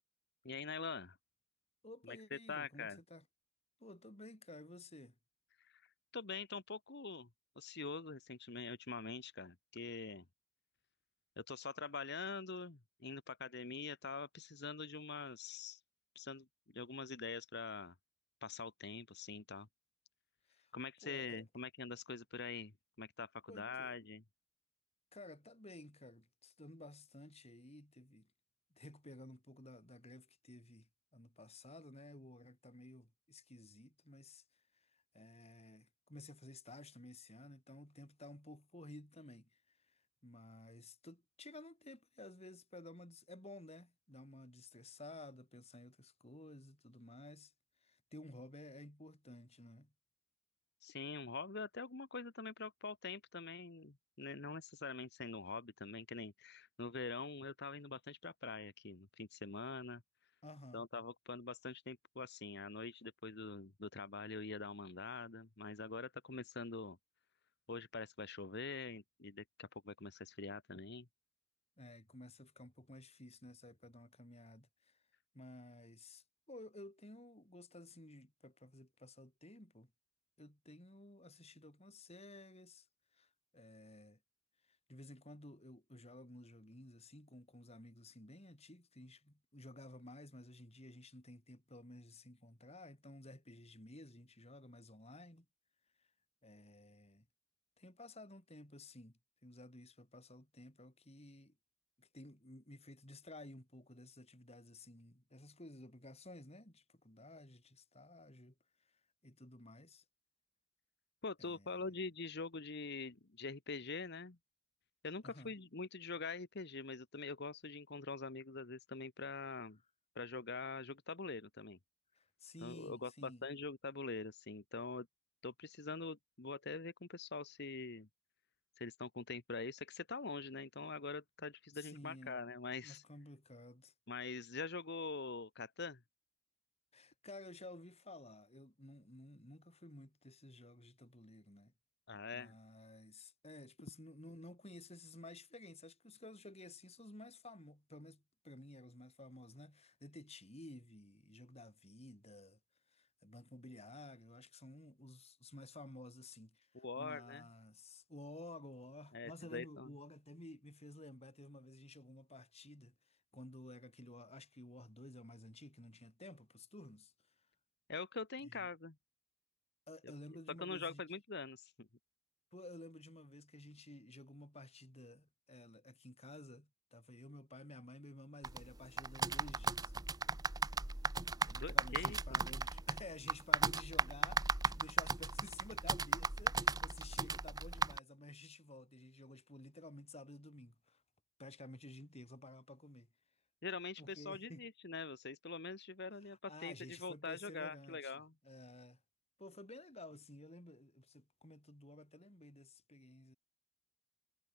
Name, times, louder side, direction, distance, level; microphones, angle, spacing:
voice 1, 0.4-1.2 2.0-3.0 6.1-7.3 7.6-10.2 11.4-15.8 16.1-16.5 16.7-17.9 18.4-19.7 20.7-22.7 23.0-24.2 50.8-60.0 60.7-67.0 67.7-71.1 111.2-114.4 115.0-119.8 120.1-121.8 122.6-125.1 125.4-128.1 128.8-133.0 134.1-136.0 142.1-142.5 156.7-157.4 159.1-159.9 167.9-168.9 170.6-171.9 181.6-182.4 193.6-198.3, left 4 dB, 55° left, 1.3 m, -45 dB
voice 2, 1.8-3.2 3.8-5.2 20.5-20.7 21.0-21.4 23.5-24.0 25.1-28.3 28.7-47.5 47.8-49.9 60.4-60.8 71.8-75.0 75.3-79.9 80.4-82.9 83.1-84.2 84.6-95.5 96.0-96.1 96.4-97.3 97.8-101.6 102.0-108.5 108.8-110.0 111.4-111.9 115.2-115.5 122.1-123.5 131.7-132.4 132.8-133.9 136.9-141.7 142.3-152.6 152.9-167.5 168.4-168.7 169.9-171.0 172.5-179.9 181.4-191.0 191.4-193.1 194.0-194.7 196.1-199.0 199.4-203.4, left 2 dB, 30° left, 4.6 m, -54 dB
sound 1, 178.4-188.0, right 3 dB, 20° right, 1.3 m, -36 dB
head